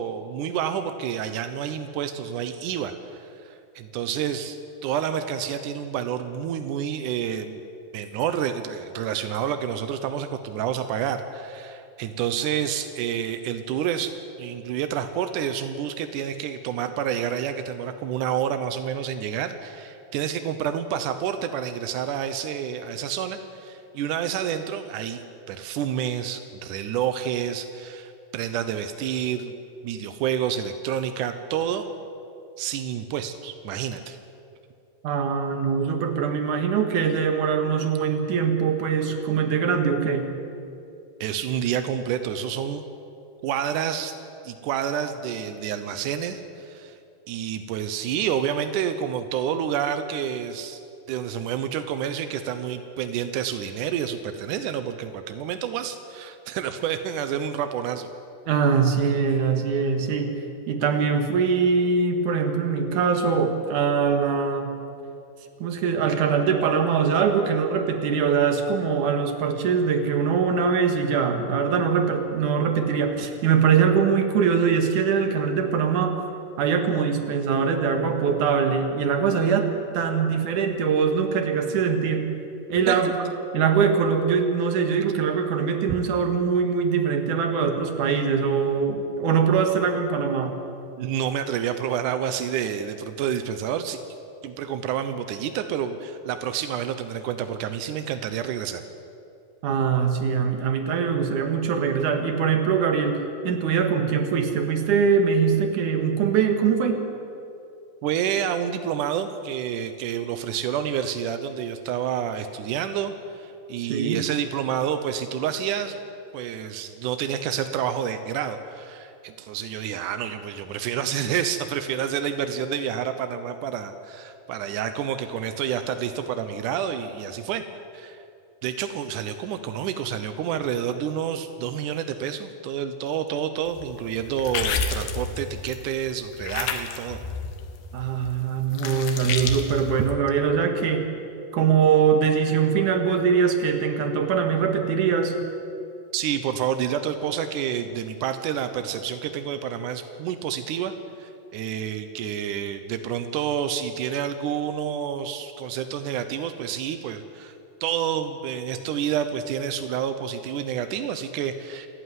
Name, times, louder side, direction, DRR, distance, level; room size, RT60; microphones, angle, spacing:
voice 1, 0.0-4.6 4.8-7.6 7.9-25.2 25.5-29.6 29.8-31.9 32.6-34.2 41.2-42.8 43.4-44.1 44.4-47.0 47.3-50.8 51.1-58.1 82.9-83.1 91.0-94.0 94.4-98.8 108.0-116.0 116.3-127.6 127.9-128.2 128.6-137.2 146.1-157.6 157.8-161.9, right 9 dB, 80° right, 9 dB, 1.8 m, -29 dB
voice 2, 35.0-40.3 58.5-60.3 60.7-64.7 65.6-76.2 76.6-82.3 82.7-83.3 83.5-90.6 99.6-107.0 113.8-114.2 137.9-141.1 141.5-145.4, right 6 dB, 60° right, 5 dB, 2.7 m, -22 dB
sound 1, 133.8-135.9 136.4-140.2, left 5 dB, 80° left, 3.4 m, -31 dB
28.0 x 11.5 x 9.6 m, 2.6 s
omnidirectional pair, 4.7 m